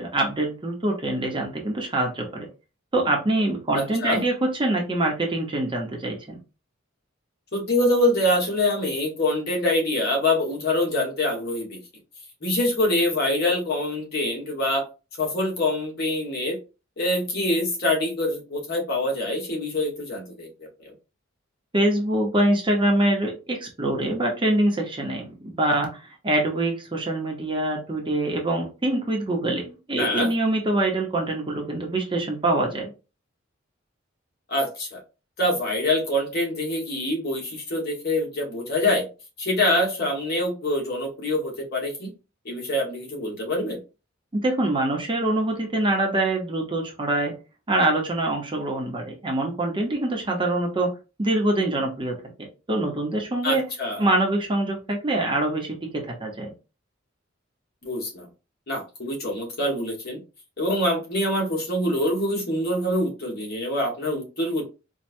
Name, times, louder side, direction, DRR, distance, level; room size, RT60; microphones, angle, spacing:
voice 1, 0.0-2.5 2.9-6.4 21.7-32.9 44.3-47.3 47.7-50.9 51.2-53.6 54.0-56.5, right 1 dB, 25° right, 1 dB, 0.8 m, -24 dB
voice 2, 3.7-4.2 7.5-11.8 12.4-14.8 15.2-16.6 17.0-20.5 20.8-20.9 30.0-30.3 34.5-35.0 35.4-39.1 39.4-42.1 42.4-43.8 53.4-54.0 57.8-58.3 58.7-60.2 60.6-64.6, left 1 dB, 50° left, -1 dB, 1.4 m, -25 dB
4.3 x 2.2 x 2.6 m, 0.31 s
head